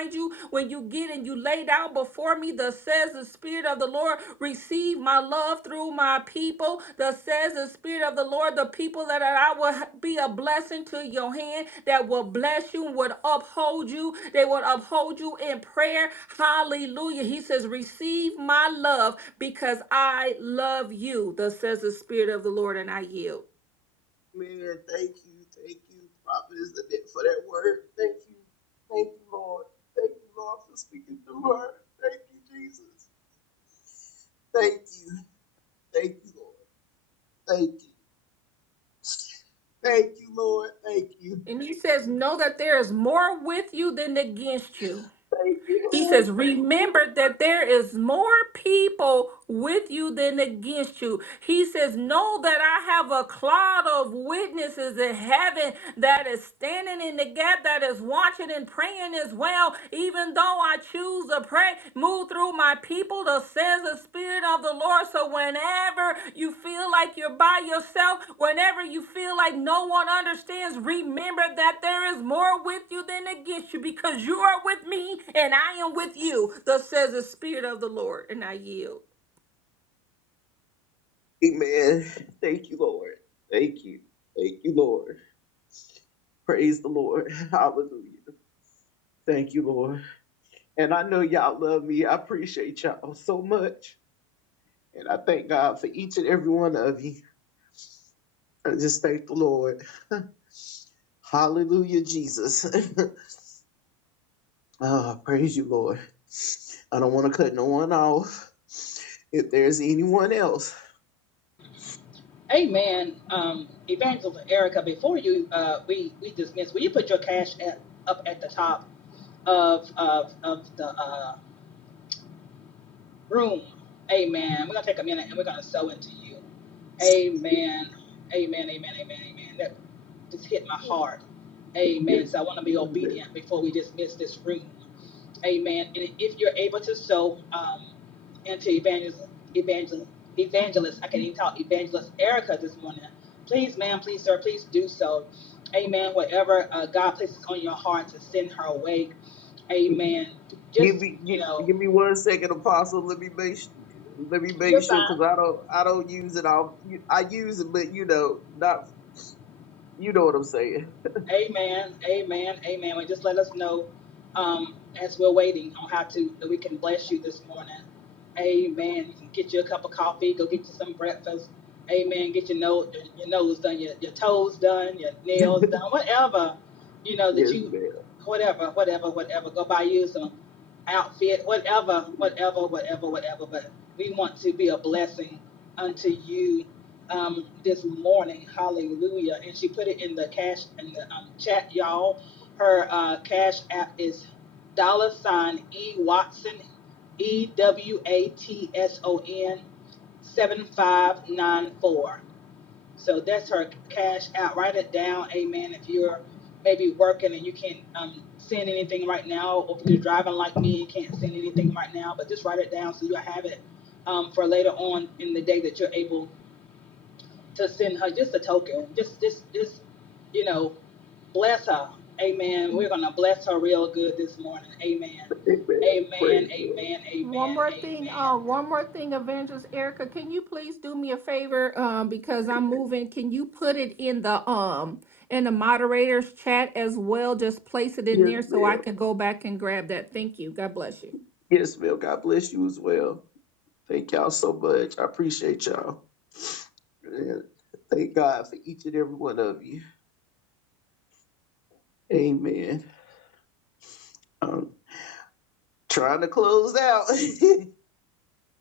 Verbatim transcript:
you when you get and you lay down before me. Thus says the Spirit of the Lord, receive my love through my people. Thus says the Spirit of the Lord, the people that I will be a blessing to your hand, that will bless you, would uphold you. They would uphold you in prayer. Hallelujah. He says, receive my love because I love you. Thus says the Spirit of the Lord, and I yield. Man, thank you. Thank you, Prophetess Annette, for that word. Thank you. Thank you, Lord. Thank you, Lord, for speaking through her. Thank you, Jesus. Thank you. Thank you, Lord. Thank you. Thank you, Lord. Thank you. And he says, know that there is more with you than against you. Thank you. He says, remember that there is more people with you than against you. He says, know that I have a cloud of witnesses in heaven that is standing in the gap, that is watching and praying as well. Even though I choose to pray, move through my people, thus says the Spirit of the Lord. So whenever you feel like you're by yourself, whenever you feel like no one understands, remember that there is more with you than against you, because you are with me and I am with you, thus says the Spirit of the Lord, and I yield. Amen. Thank you, Lord. Thank you. Thank you, Lord. Praise the Lord. Hallelujah. Thank you, Lord. And I know y'all love me. I appreciate y'all so much. And I thank God for each and every one of you. I just thank the Lord. Hallelujah, Jesus. Oh, praise you, Lord. I don't want to cut no one off. If there's anyone else. Amen. Um, Evangelist Erica, before you uh, we, we dismiss, will you put your cash at, up at the top of, of, of the uh, room? Amen. We're going to take a minute and we're going to sow into you. Amen. Amen, amen, amen, amen. That just hit my heart. Amen. So I want to be obedient before we dismiss this room. Amen. And if you're able to sow um, into evangelist, evangelist, evangelist, I can't even talk, Evangelist Erica this morning, please, ma'am, please, sir, please do so. Amen. Whatever uh, God places on your heart to send her away. Amen. Just, give me, you know, give me one second, Apostle. Let me make sure. Let me make sure, because I don't, I don't use it. I'll, I use it, but you know, not. You know what I'm saying. Amen. Amen. Amen. Well, just let us know um, as we're waiting on how to that we can bless you this morning. Amen. You can get you a cup of coffee, go get you some breakfast. Amen. Get your nose, your nose done, your, your toes done, your nails done, whatever. You know that yes, you, man. whatever, whatever, whatever. Go buy you some outfit, whatever, whatever, whatever, whatever. But we want to be a blessing unto you um, this morning. Hallelujah. And she put it in the cash in the um, chat, y'all. Her uh, cash app is dollar sign E Watson, E W A T S O N seven five nine four. So that's her cash app. Write it down. Amen. If you're maybe working and you can't um, send anything right now, or if you're driving like me and can't send anything right now, but just write it down so you'll have it um, for later on in the day that you're able to send her just a token. Just, just, just, you know, bless her. Amen. We're going to bless her real good this morning. Amen. Amen. Amen. Amen. Amen. One more amen. thing. Uh, one more thing, Evangelist Erica. Can you please do me a favor? Um, because I'm moving. Can you put it in the um in the moderators chat as well? Just place it in yes, there so ma'am. I can go back and grab that. Thank you. God bless you. Yes, ma'am. God bless you as well. Thank y'all so much. I appreciate y'all. And thank God for each and every one of you. Amen. Um, trying to close out.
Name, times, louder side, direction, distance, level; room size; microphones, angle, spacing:
voice 1, 0.0-23.4 41.5-45.1 45.9-79.0 227.2-235.0 235.3-241.1, right 3 dB, 15° right, 0.7 m, -25 dB
voice 2, 24.3-25.1 25.6-25.7 26.3-28.1 28.9-29.1 29.3-29.6 30.0-30.1 30.4-30.6 31.3-31.7 32.0-32.2 32.5-32.7 34.5-35.2 35.9-36.1 36.4-36.5 37.5-37.7 39.0-39.4 39.8-41.4 44.8-44.9 45.3-46.2 81.4-83.1 83.5-84.0 84.4-85.1 86.5-88.2 89.3-90.1 90.8-93.9 94.9-97.2 97.8-97.9 98.6-100.2 100.5-100.8 101.2-103.1 104.8-106.1 106.3-110.9 111.8-112.0 127.0-127.1 127.5-127.6 130.8-130.9 132.1-132.3 132.7-133.2 149.9-150.0 150.8-158.8 159.2-159.3 160.0-161.2 175.3-175.6 177.3-178.0 186.0-186.1 225.5-226.9 238.1-238.8 241.5-243.2 243.9-246.0 246.4-246.7 247.0-247.4 247.9-249.9 252.1-252.8 253.9-254.0 254.4-255.2 255.9-257.7, left 10 dB, 55° left, 0.9 m, -25 dB
voice 3, 111.7-112.2 112.5-117.8 118.1-118.8 119.1-121.4 123.3-123.8 124.1-126.5 126.8-129.7 130.3-138.0 138.2-140.1 140.4-143.1 143.5-150.3 150.7-150.9 151.3-151.7 154.6-155.2 161.3-163.8 164.3-167.8 168.4-171.5 171.9-176.6 177.0-177.7 178.2-180.3 180.9-183.7 184.0-185.4 185.8-186.6 187.1-194.3 194.8-196.8 197.2-199.7 200.2-202.2 203.0-213.6 214.1-216.3 217.3-219.8 220.3-220.7 221.3-225.3 225.8-228.3, left 6 dB, 30° left, 0.6 m, -26 dB
6.2 x 5.6 x 4.4 m
hypercardioid pair, 90°, 16 cm